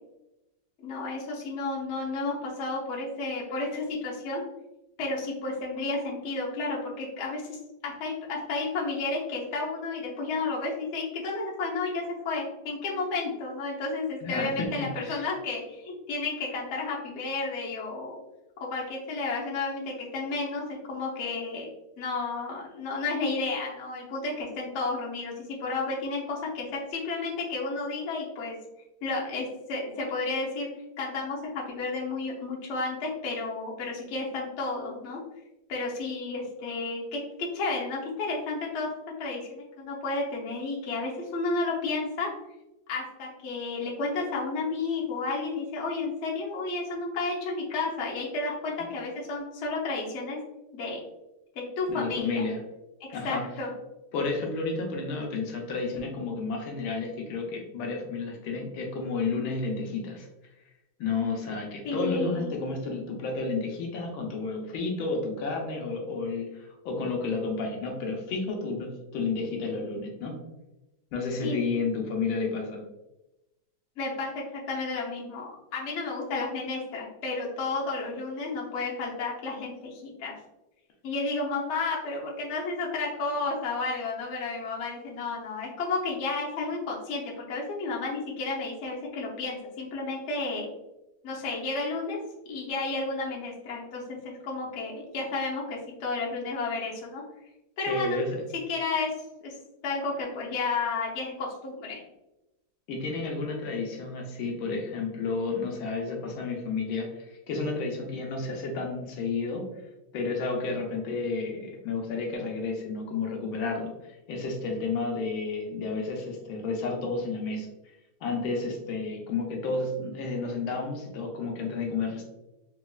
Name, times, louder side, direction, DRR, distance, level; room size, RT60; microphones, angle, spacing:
voice 1, 0.8-4.4 5.0-7.6 7.8-18.1 18.6-21.7 22.0-28.5 29.0-30.7 31.0-31.4 31.7-35.2 35.7-37.2 37.5-38.9 39.2-42.3 42.9-50.4 50.7-51.0 51.5-52.4 53.1-53.7 61.8-62.5 71.4-71.6 74.0-80.3 81.0-90.7 91.2-92.2 92.5-97.2 97.8-98.2 98.7-99.1 99.4-99.6 99.8-102.0, left 3 dB, 55° left, -3 dB, 0.8 m, -32 dB
voice 2, 14.2-15.3 51.9-52.6 53.1-53.5 54.1-60.3 61.0-70.4 71.1-72.8 97.9-98.4 102.9-109.6 110.1-117.7 118.2-122.2, left 3 dB, 85° left, 1 dB, 1.5 m, -31 dB
4.1 x 2.8 x 2.3 m, 0.96 s
omnidirectional pair, 2.2 m